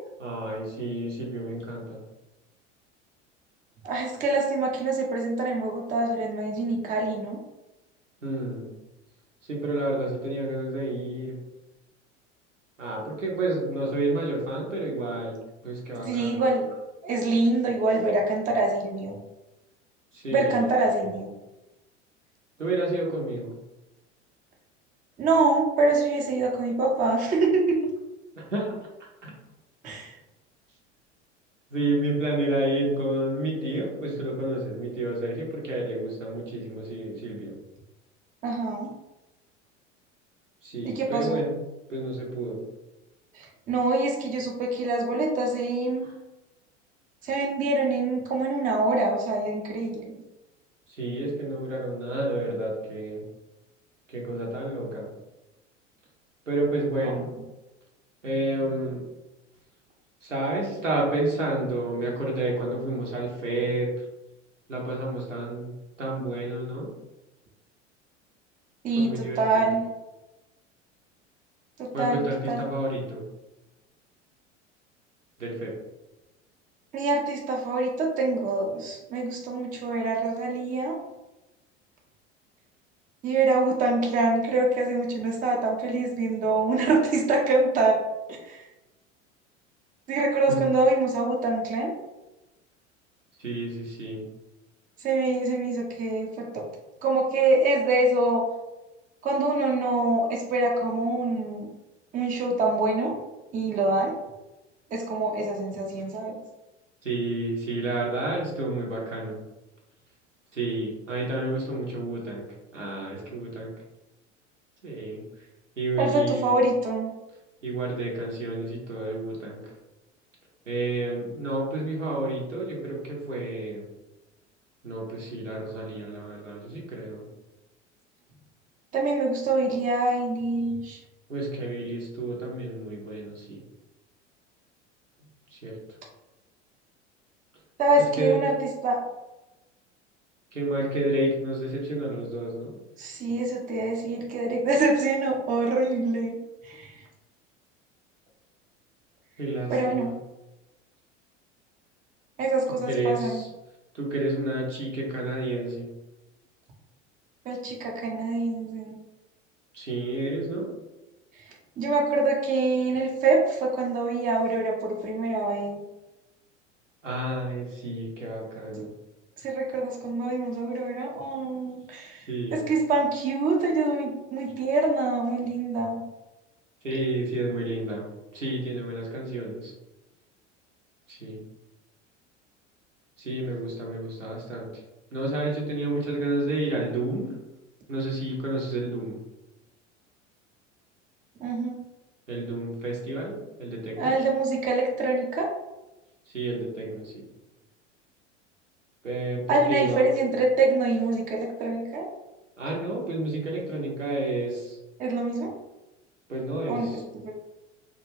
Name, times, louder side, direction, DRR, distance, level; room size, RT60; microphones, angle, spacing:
voice 1, 0.2-2.0 8.2-8.7 9.5-11.4 12.8-15.4 15.6-16.4 20.1-20.7 22.6-23.6 28.4-28.7 29.2-29.3 31.7-37.5 40.6-41.5 41.9-42.6 50.9-53.2 54.1-55.1 56.5-57.3 58.2-59.0 60.2-63.9 64.7-66.9 69.0-69.7 71.9-73.3 75.4-75.7 90.5-90.6 93.4-94.3 107.0-109.4 110.5-112.5 112.7-113.7 114.8-115.2 115.8-116.4 117.6-119.7 120.7-123.9 124.8-127.3 131.3-133.6 135.5-135.8 138.0-138.4 140.5-142.7 149.4-150.1 152.9-153.5 153.9-155.9 159.7-160.7 167.0-168.9 172.3-172.7 176.8-179.7 181.1-181.4 183.2-184.8 185.1-187.3 187.9-189.2 192.3-194.1 196.3-197.2 199.0-200.1 202.6-204.8 206.3-207.0, right 2 dB, 85° right, -2 dB, 0.8 m, -30 dB
voice 2, 3.8-7.4 16.1-16.8 17.0-19.2 20.3-21.3 25.2-27.8 29.8-30.2 38.4-38.9 40.8-41.4 43.3-46.1 47.2-50.2 57.0-57.1 68.8-69.8 71.8-72.6 76.9-81.0 83.2-88.1 88.4-88.6 90.1-91.9 95.0-96.6 97.0-98.5 99.2-101.7 102.1-103.1 103.5-104.2 104.9-106.4 116.0-117.1 128.9-131.0 137.8-138.6 138.8-139.0 143.0-146.4 146.6-146.9 149.7-150.1 152.4-153.4 157.5-159.0 161.8-165.8 169.4-176.0 191.4-191.8 194.0-195.5 199.5-202.1 205.0-205.5 206.7-207.3, right 2 dB, 20° right, 0 dB, 0.6 m, -25 dB
2.3 x 2.2 x 3.1 m, 1.0 s
figure-of-eight pair, 75°, 36 cm